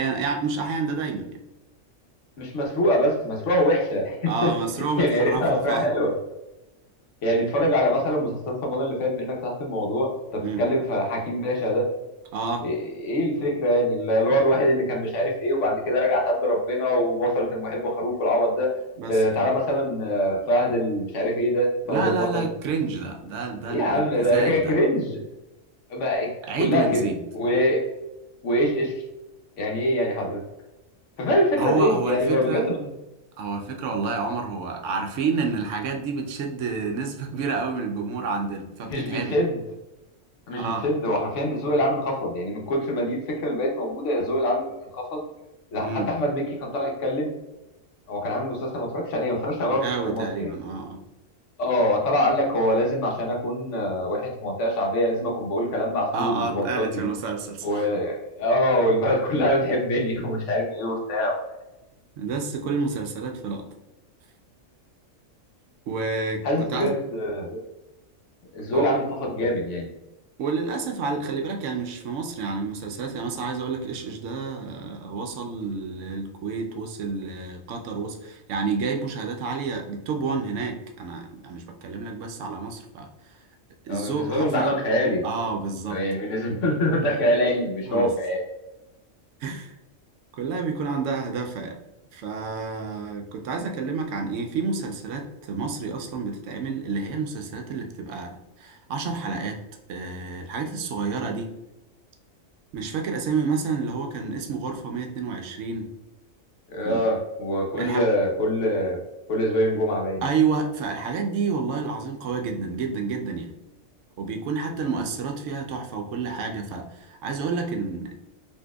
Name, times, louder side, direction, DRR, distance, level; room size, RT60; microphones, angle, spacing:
voice 1, 0.0-1.3 4.3-5.9 10.4-10.6 12.3-12.7 19.0-19.5 21.9-24.7 26.5-27.2 31.6-32.6 33.4-39.4 40.6-40.9 45.8-46.1 49.6-51.0 56.1-57.9 62.2-63.7 65.9-66.9 68.7-68.9 70.4-83.1 83.9-84.8 85.2-86.0 87.9-88.1 89.4-89.7 90.4-91.8 92.1-99.6 99.9-101.5 102.7-105.9 106.8-107.0 107.8-108.1 110.2-113.5 114.2-118.1, right 4 dB, 75° right, 3 dB, 0.9 m, -29 dB
voice 2, 2.4-6.1 7.2-11.8 12.6-18.7 19.1-22.5 23.7-25.2 25.9-26.3 26.6-27.1 27.3-27.8 28.4-28.9 29.6-30.4 31.2-32.9 38.8-39.6 40.5-45.2 45.7-47.3 48.1-50.5 51.6-57.1 57.6-61.4 66.4-67.6 68.5-69.9 83.9-85.2 85.9-88.4 106.7-109.0 109.3-110.2, equal, 70° left, 0 dB, 1.1 m, -24 dB
4.1 x 2.8 x 2.3 m, 0.94 s
omnidirectional pair, 1.3 m